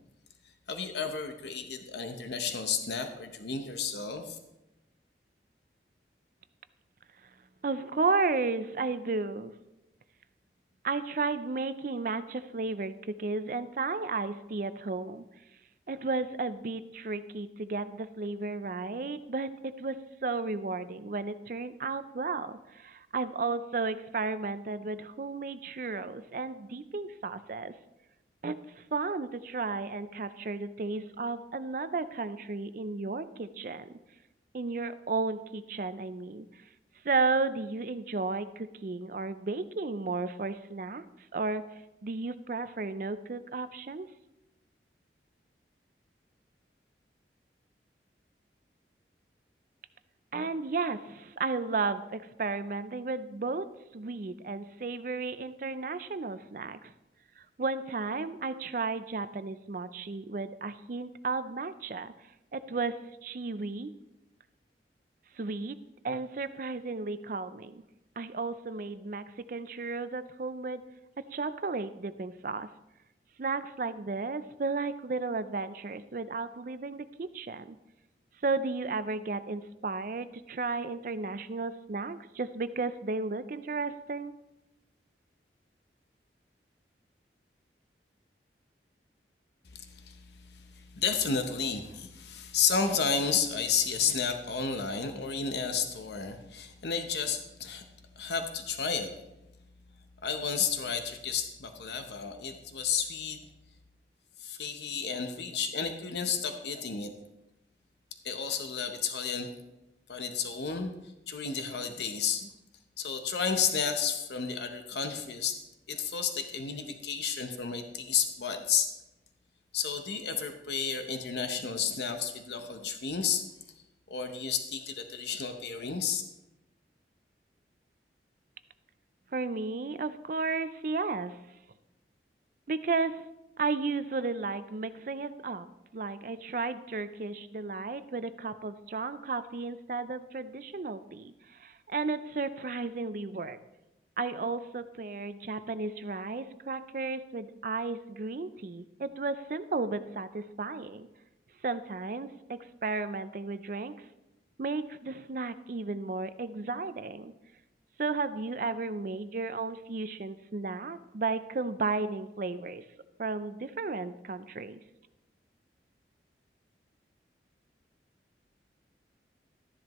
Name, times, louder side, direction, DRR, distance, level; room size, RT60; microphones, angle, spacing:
voice 1, 0.7-4.4 89.7-90.2 90.5-97.9 98.2-99.1 100.2-103.4 104.4-107.1 108.2-109.6 110.1-110.9 111.3-112.5 113.0-115.6 115.9-118.9 119.7-123.4 124.1-126.2, left 6 dB, 75° left, 6 dB, 0.8 m, -32 dB
voice 2, 7.6-9.5 10.8-15.2 15.9-19.5 19.8-27.7 28.4-33.9 34.5-36.5 37.0-41.0 41.3-41.6 42.0-44.1 50.3-53.6 53.9-56.9 57.4-62.1 62.5-63.0 63.2-63.9 65.4-65.8 66.0-67.8 68.2-70.8 71.3-72.7 73.4-77.8 78.4-84.3 129.3-131.4 132.7-133.2 133.6-135.7 135.9-143.6 144.2-151.1 151.6-153.9 154.6-157.3 158.0-162.8 163.2-164.8, right 3 dB, 50° right, 13 dB, 0.4 m, -33 dB
12.5 x 10.5 x 3.0 m, 0.94 s
head